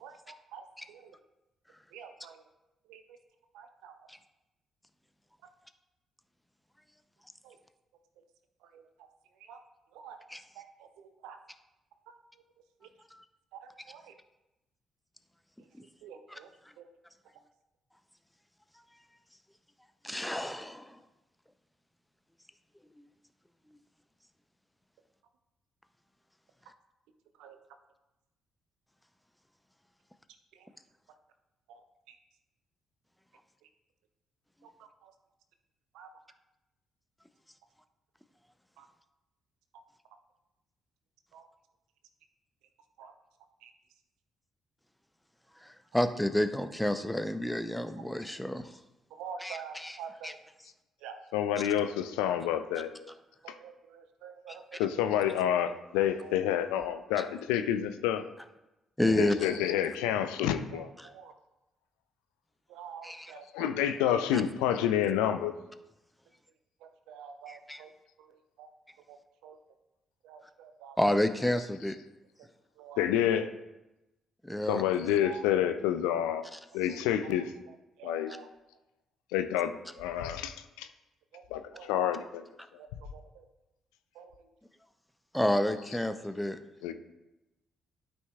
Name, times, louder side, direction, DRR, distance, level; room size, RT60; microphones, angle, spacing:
voice 1, 0.0-0.6 0.9-1.1 1.9-2.4 2.9-3.0 3.5-4.0 7.4-7.5 8.7-8.8 9.5-9.6 9.9-10.2 10.6-10.7 11.0-11.4 13.6-14.1 16.0-16.5 16.8-16.9 27.4-27.6 31.7-31.8 32.1-32.2 35.0-35.1 35.9-36.1 38.8-38.9 41.3-41.5 43.0-43.1 43.6-43.7 49.1-50.4 51.0-51.2 53.0-53.1 53.4-54.8 55.3-55.5 56.2-56.4 59.1-59.3 59.7-59.8 60.0-60.1 60.7-61.3 62.7-63.7 64.0-64.1 66.8-67.9 68.6-68.7 69.1-69.2 69.4-69.6 70.2-71.0 72.8-73.1 75.2-75.5 77.2-77.3 78.0-78.5 81.3-81.4 81.7-81.9 82.8-83.4 84.2-84.3 85.6-85.8, right 7 dB, 70° right, 7 dB, 0.6 m, -47 dB
voice 2, 20.0-21.0 45.9-48.7 49.4-50.3 54.5-54.8 59.0-59.5 61.0-61.1 63.0-63.3 64.3-64.4 67.5-67.8 71.0-72.0 74.4-74.8 76.5-76.6 85.3-86.6, left 1 dB, 5° left, 10 dB, 0.7 m, -30 dB
voice 3, 51.3-52.9 54.8-58.2 59.0-60.9 63.5-65.5 71.6-71.9 73.0-73.5 74.7-76.5 76.7-77.5 78.0-78.3 79.3-80.9 81.5-82.4 85.9-86.0 86.8-86.9, left 10 dB, 75° left, 9 dB, 0.4 m, -29 dB
12.5 x 5.3 x 2.4 m, 0.97 s
hypercardioid pair, 45°, 0 cm